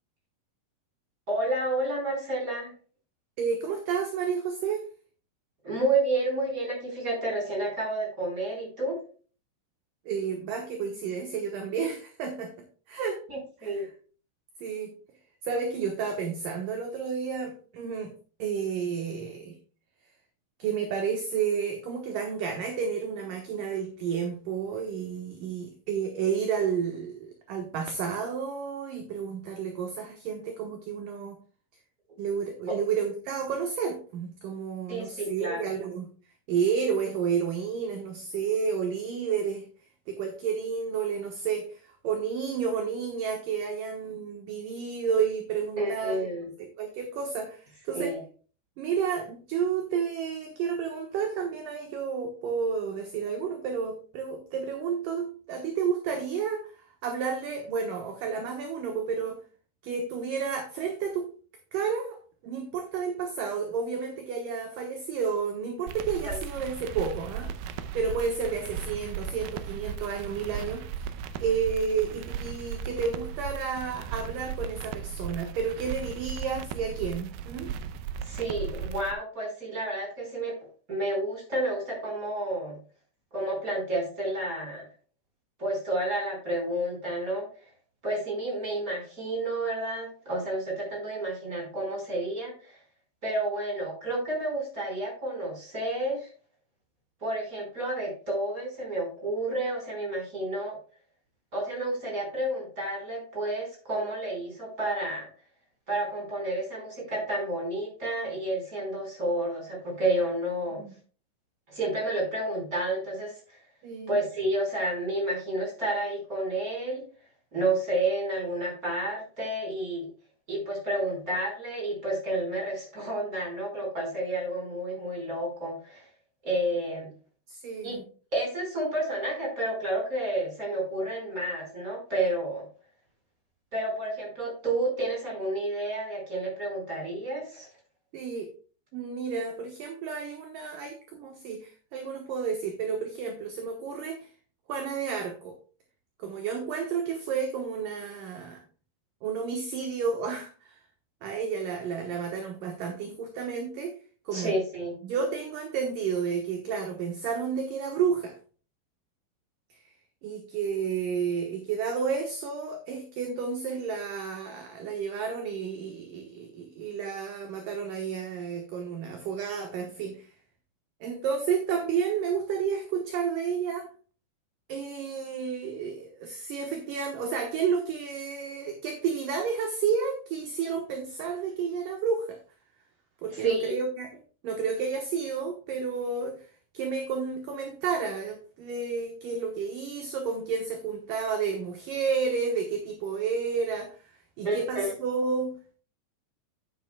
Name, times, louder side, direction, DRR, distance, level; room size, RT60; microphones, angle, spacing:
voice 1, 1.3-2.7 5.6-9.0 13.3-13.9 32.7-32.8 34.9-35.7 45.8-46.5 47.9-48.2 66.2-66.4 78.2-80.6 80.9-82.8 83.3-84.9 85.6-87.5 88.0-92.8 93.2-96.3 97.2-100.8 101.5-105.3 105.9-110.8 111.7-113.6 114.1-117.0 117.5-120.1 120.5-126.1 126.4-127.1 127.8-128.0 128.3-132.7 133.7-137.7 154.3-155.0 183.3-183.7 194.4-194.9, right 1 dB, 20° right, 0 dB, 4.7 m, -30 dB
voice 2, 3.4-4.8 10.1-12.5 12.9-13.2 13.6-13.8 14.6-14.9 15.4-18.1 18.4-19.6 20.6-31.4 32.2-36.1 36.5-39.7 40.1-46.2 46.6-48.2 48.8-59.4 59.8-61.3 61.7-67.5 67.9-71.1 71.4-77.7 110.7-110.9 113.8-114.2 127.5-128.1 138.1-138.5 138.9-144.3 144.7-145.6 146.2-148.6 149.2-150.8 151.2-154.0 154.3-154.5 155.0-158.4 160.2-170.3 171.0-173.9 174.7-182.4 183.2-184.1 184.4-186.5 186.7-195.7, right 6 dB, 65° right, 4 dB, 2.4 m, -31 dB
sound 1, 65.9-79.1, right 7 dB, 85° right, 2.2 m, -37 dB
10.5 x 10.0 x 2.2 m, 0.38 s
omnidirectional pair, 4.9 m